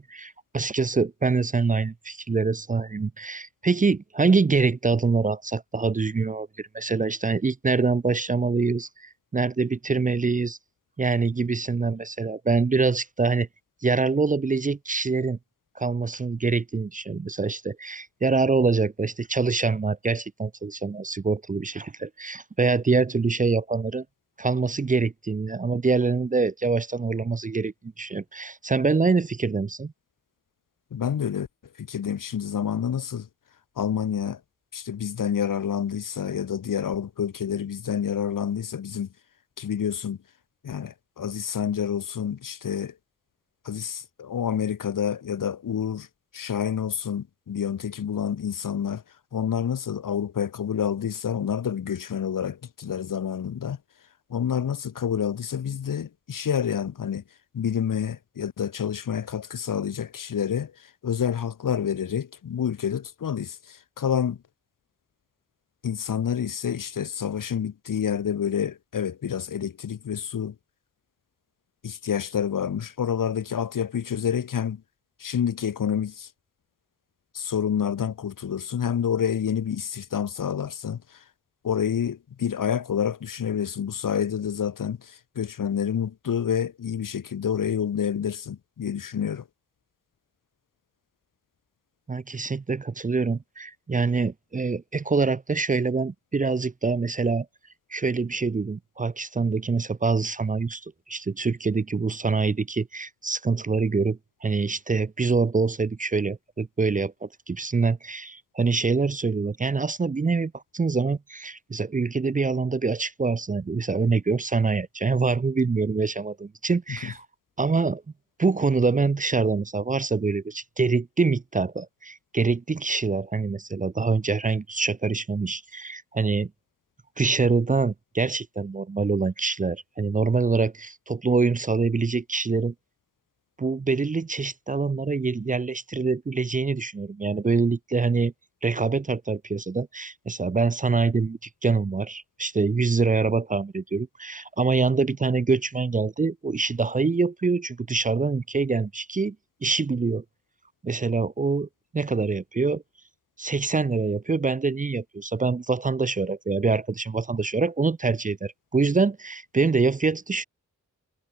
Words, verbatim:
Açıkçası ben de seninle aynı fikirlere sahibim. Peki hangi gerekli adımları atsak daha düzgün olabilir? Mesela işte hani ilk nereden başlamalıyız? Nerede bitirmeliyiz? Yani gibisinden mesela. Ben birazcık daha hani yararlı olabilecek kişilerin kalmasının gerektiğini düşünüyorum. Mesela işte yararı olacaklar işte çalışanlar, gerçekten çalışanlar sigortalı bir şekilde veya diğer türlü şey yapanların kalması gerektiğini ama diğerlerinin de evet yavaştan horlaması gerektiğini düşünüyorum. Sen benimle aynı fikirde misin? Ben de öyle fikirdeyim. Şimdi zamanında nasıl Almanya işte bizden yararlandıysa ya da diğer Avrupa ülkeleri bizden yararlandıysa bizim ki biliyorsun yani Aziz Sancar olsun işte Aziz o Amerika'da ya da Uğur Şahin olsun Biontech'i bulan insanlar onlar nasıl Avrupa'ya kabul aldıysa onlar da bir göçmen olarak gittiler zamanında. Onlar nasıl kabul aldıysa biz de işe yarayan hani bilime ya da çalışmaya katkı sağlayacak kişilere özel haklar vererek bu ülkede tutmalıyız. Kalan insanları ise işte savaşın bittiği yerde böyle evet biraz elektrik ve su ihtiyaçları varmış. Oralardaki altyapıyı çözerek hem şimdiki ekonomik sorunlardan kurtulursun hem de oraya yeni bir istihdam sağlarsın. Orayı bir ayak olarak düşünebilirsin. Bu sayede de zaten göçmenleri mutlu ve iyi bir şekilde oraya yollayabilirsin diye düşünüyorum. Ben kesinlikle katılıyorum. Yani e, ek olarak da şöyle ben birazcık daha mesela şöyle bir şey duydum. Pakistan'daki mesela bazı sanayi ustaları işte Türkiye'deki bu sanayideki sıkıntıları görüp hani işte biz orada olsaydık şöyle yapardık böyle yapardık gibisinden hani şeyler söylüyorlar. Yani aslında bir nevi baktığın zaman mesela ülkede bir alanda bir açık varsa mesela örnek veriyorum sanayi açığı. Yani var mı bilmiyorum yaşamadığım için. Ama bu konuda ben dışarıda mesela varsa böyle bir şey gerekli miktarda gerekli kişiler hani mesela daha önce herhangi bir suça karışmamış hani dışarıdan gerçekten normal olan kişiler hani normal olarak topluma uyum sağlayabilecek kişilerin bu belirli çeşitli alanlara yer- yerleştirilebileceğini düşünüyorum. Yani böylelikle hani rekabet artar piyasada. Mesela ben sanayide bir dükkanım var. İşte yüz liraya araba tamir ediyorum. Ama yanında bir tane göçmen geldi. O işi daha iyi yapıyor. Çünkü dışarıdan ülkeye gelmiş ki işi biliyor. Mesela o ne kadar yapıyor? seksen lira yapıyor. Benden iyi yapıyorsa ben bir vatandaş olarak veya bir arkadaşım vatandaş olarak onu tercih eder. Bu yüzden benim de ya fiyatı düşük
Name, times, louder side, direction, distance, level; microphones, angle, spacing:
voice 1, 0.0-10.6 11.0-13.5 13.8-15.4 15.8-24.0 24.4-29.9 92.1-97.5 97.9-117.3 117.6-118.0 118.4-126.5 127.2-132.7 133.6-138.3 138.6-149.4 149.6-150.2 150.8-151.7 151.9-152.8 153.4-160.4, right 4 dB, 25° right, 0.4 m, -25 dB
voice 2, 30.9-31.5 31.8-33.3 33.8-34.4 34.7-39.1 39.6-40.2 40.6-42.9 43.6-46.1 46.3-49.0 49.3-53.8 54.3-57.2 57.5-64.4 65.8-70.5 71.8-74.8 75.2-76.3 77.3-81.2 81.6-89.4 117.0-117.1, left 8 dB, 85° left, 0.8 m, -28 dB
wide cardioid pair, 85°, 31 cm